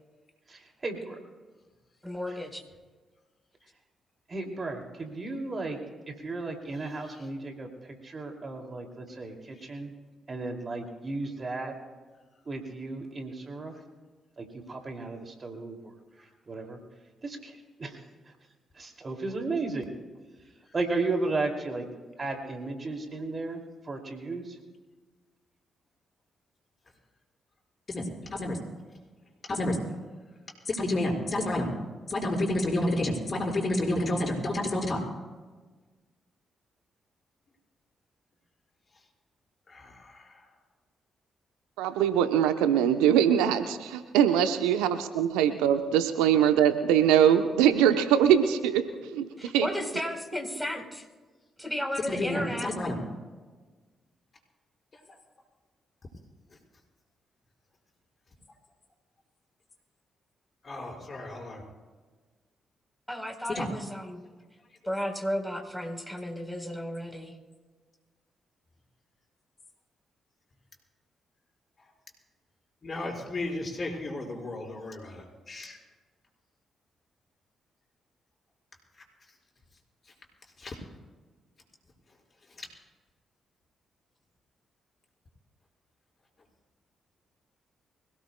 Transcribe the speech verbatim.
Hey, Brooke. Mortgage. Hey, Brooke, could you like, if you're like in a house, when you take a picture of like, let's say a kitchen, and then like use that with you in Surf, like you popping out of the stove or whatever. This ki- stove is amazing. Like, are you able to actually like add images in there for it to use? Dismiss. House members. House members. six twenty-two a m Status bar item. Swipe down with three fingers to reveal notifications. Swipe up with three fingers to reveal the control center. Double tap to scroll to top. Probably wouldn't recommend doing that unless you have some type of disclaimer that they know that you're going to. Or the staff's consent to be all over the internet. Status bar item. Oh, sorry, hold on. Oh, I thought it was um Brad's robot friends coming to visit already. No, it's me just taking over the world. Don't worry about it. Shh.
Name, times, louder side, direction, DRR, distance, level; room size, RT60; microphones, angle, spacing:
voice 1, 0.5-1.2 2.3-2.4 4.3-5.8 6.1-9.9 10.3-11.8 12.4-13.8 14.4-15.9 16.2-16.8 17.2-18.0 18.2-18.3 18.7-19.9 20.7-21.9 22.2-24.6, right 3 dB, 40° right, 3 dB, 2.6 m, -34 dB
voice 2, 2.0-2.6 49.4-51.0 51.6-52.7 63.1-64.2 64.8-67.3, equal, ahead, 3 dB, 4.0 m, -33 dB
voice 3, 27.9-28.6 29.5-29.8 30.6-31.7 32.1-35.0 39.7-40.4 52.0-53.0 54.9-55.0 60.6-61.6 63.5-63.7 72.8-75.8 80.6-80.8 82.5-82.6, left 1 dB, 45° left, 0 dB, 5.4 m, -31 dB
voice 4, 41.8-48.8 49.1-49.3 49.5-49.7, right 9 dB, 80° right, 9 dB, 0.8 m, -22 dB
25.0 x 17.0 x 2.2 m, 1.4 s
hypercardioid pair, 40°, 0 cm